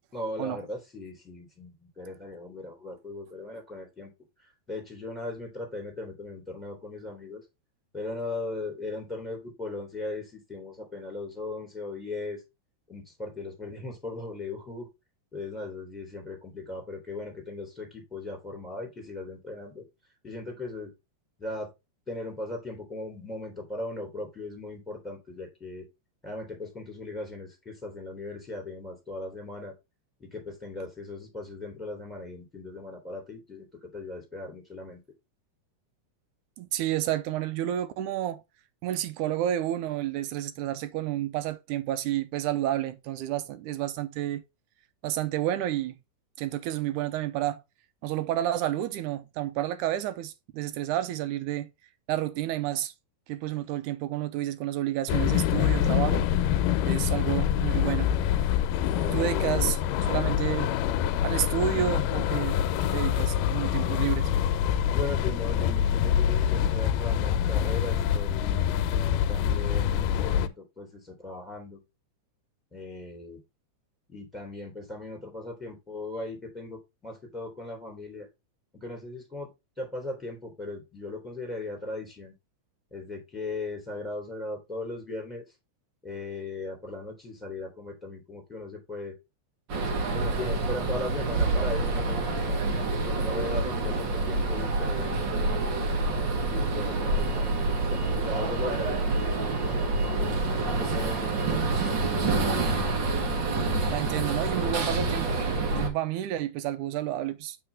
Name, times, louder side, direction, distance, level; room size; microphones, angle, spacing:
voice 1, 0.1-4.1 4.4-7.4 7.9-12.4 12.9-14.9 15.3-19.8 20.2-20.9 21.4-21.7 22.1-25.9 26.2-29.7 30.2-35.0 58.8-59.7 64.9-68.8 69.3-71.8 72.7-73.4 74.1-78.3 78.8-79.5 79.8-82.3 82.9-85.4 86.0-89.1 90.1-95.8 96.5-99.0 99.7-102.1, left 2 dB, ahead, 2.8 m, -38 dB
voice 2, 36.6-38.4 38.8-44.4 45.0-46.0 46.4-47.6 48.0-51.7 52.1-52.9 53.3-56.3 56.8-58.1 59.1-59.8 60.1-60.8 61.2-62.6 62.8-64.3 103.9-107.6, right 12 dB, 80° right, 2.0 m, -30 dB
sound 1, 55.1-70.5, left 10 dB, 85° left, 2.2 m, -25 dB
sound 2, 89.7-105.9, right 3 dB, 50° right, 1.5 m, -27 dB
7.7 x 4.3 x 3.5 m
omnidirectional pair, 3.7 m